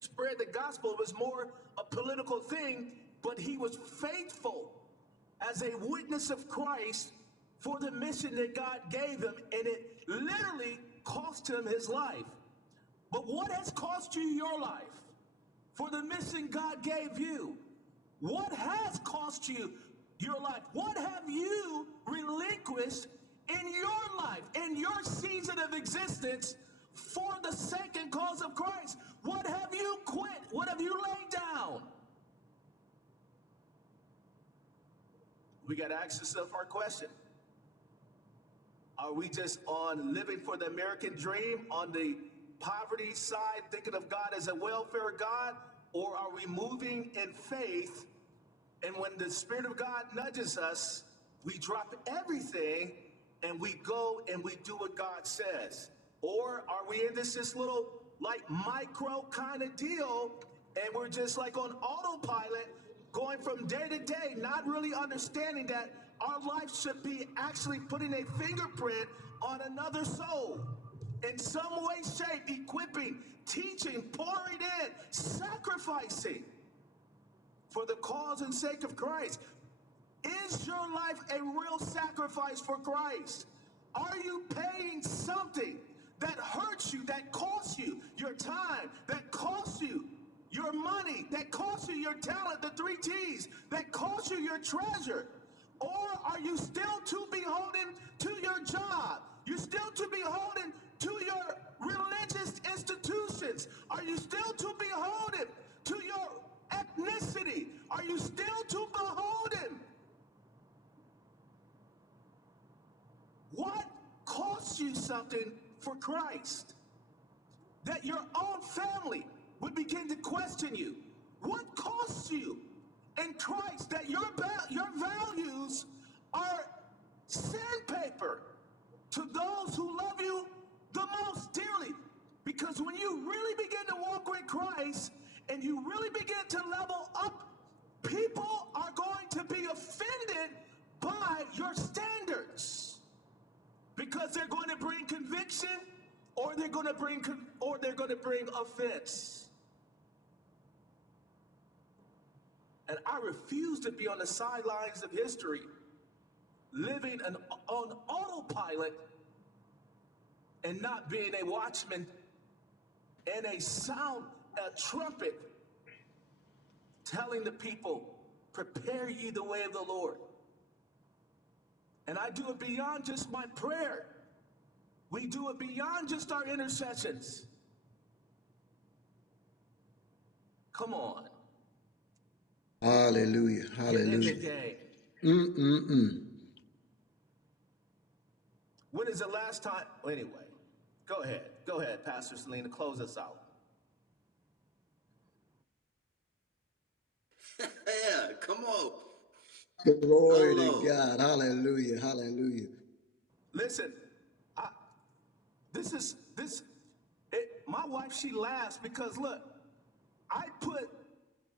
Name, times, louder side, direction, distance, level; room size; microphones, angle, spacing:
voice 1, 0.2-1.5 1.9-2.8 3.2-4.6 5.4-7.1 7.6-9.8 10.1-10.8 11.1-12.2 13.1-14.9 15.8-17.5 18.2-19.7 20.2-23.1 23.5-26.5 27.0-31.9 35.7-37.1 39.0-42.2 42.6-45.5 45.9-47.9 48.8-51.0 51.4-52.9 53.4-55.9 56.2-57.8 58.2-60.3 60.8-62.7 63.1-65.9 66.2-70.7 71.0-73.2 73.5-76.4 77.7-79.4 80.2-83.4 83.9-85.8 86.2-90.0 90.5-95.2 95.8-97.9 98.2-99.2 99.5-100.7 101.0-105.5 105.9-106.4 106.7-107.6 107.9-109.8 113.5-113.8 114.3-115.5 115.8-116.6 117.8-119.2 119.6-120.9 121.4-122.5 123.2-125.8 126.3-126.7 127.3-128.4 129.1-130.5 130.9-131.9 132.6-137.3 138.0-140.5 141.0-143.0 144.0-145.8 146.4-149.4 152.9-155.6 156.7-157.4 157.7-158.9 160.6-162.0 163.3-164.3 164.6-165.3 167.1-168.0 168.5-170.1 172.1-174.0 175.1-177.4 180.7-181.2 183.9-184.8 188.9-190.4 191.1-193.3 203.5-203.9 204.6-204.7 205.7-206.5 207.3-209.4 210.3-210.9, right 2 dB, 20° right, 0.8 m, -38 dB
voice 2, 182.8-184.4 185.2-186.2 199.8-202.7, left 2 dB, 65° left, 0.7 m, -27 dB
voice 3, 197.4-198.9 200.3-200.9, right 3 dB, 55° right, 0.9 m, -33 dB
30.0 x 28.0 x 6.3 m
head